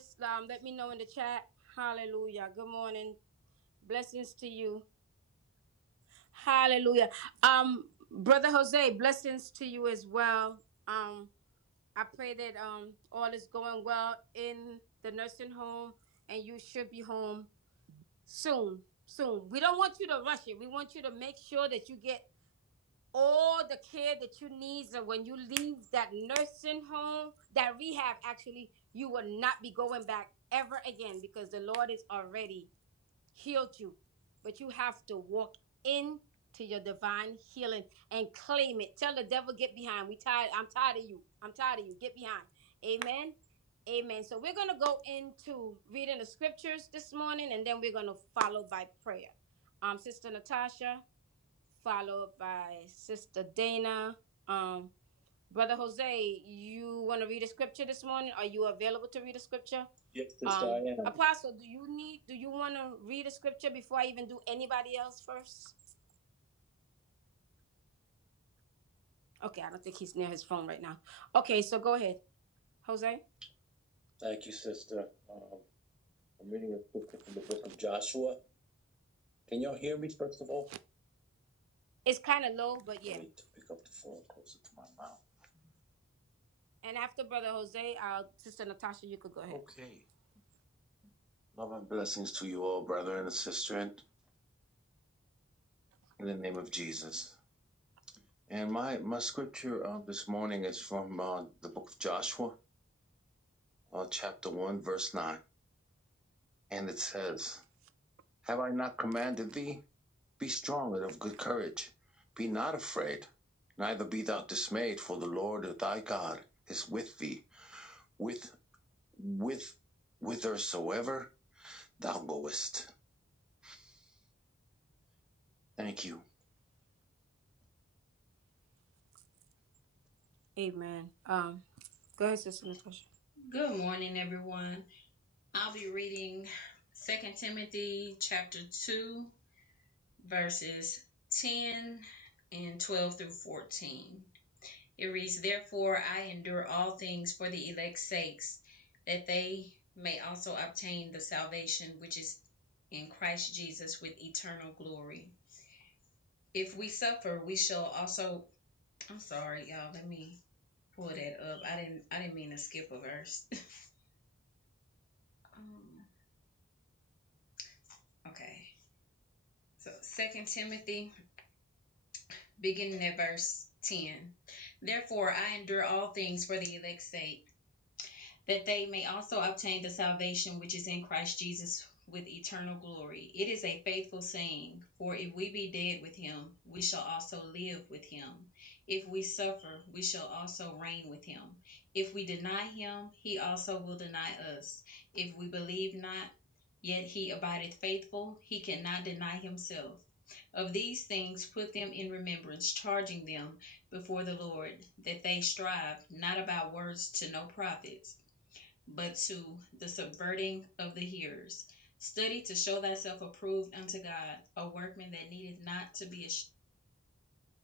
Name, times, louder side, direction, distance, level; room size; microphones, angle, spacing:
voice 1, 0.0-1.4 1.8-3.1 3.8-4.8 6.3-7.8 8.1-10.6 10.9-11.3 12.0-15.9 16.3-17.5 17.9-18.0 18.3-18.8 19.1-22.2 23.1-28.7 28.9-30.3 30.5-32.7 33.4-33.9 34.4-35.5 35.8-36.2 36.5-37.8 38.1-42.4 42.8-43.3 43.9-49.3 49.8-51.0 51.9-54.1 54.5-54.9 55.5-59.9 60.5-60.8 61.2-65.7 69.4-72.1 72.9-73.2 82.1-83.2 86.8-89.6 130.6-131.6 132.2-133.0, right 8 dB, 80° right, 0.3 m, -35 dB
voice 2, 60.1-61.1 74.2-75.6 76.4-77.0 77.3-78.4 79.5-80.6 83.1-83.3 83.9-84.2 84.5-85.2 85.6-85.7 89.5-90.0 91.6-93.9 96.2-97.4 98.5-102.5 103.9-105.4 106.7-107.6 108.4-109.8 110.4-111.9 112.4-113.3 113.8-118.6 119.2-119.7 120.2-121.3 121.6-122.9 123.6-124.0 125.8-126.2, equal, 5° right, 0.5 m, -38 dB
voice 3, 133.4-135.1 135.5-139.4 140.2-141.0 141.3-144.3 144.6-152.3 152.9-155.9 156.5-158.4 159.0-160.4 161.0-163.9 165.5-166.1 167.6-167.7 168.2-168.7 169.8-171.2 172.1-177.4 178.0-196.3 196.8-200.0 200.3-208.1 208.5-216.4, left 3 dB, 45° left, 0.9 m, -38 dB
4.8 x 2.8 x 2.2 m
head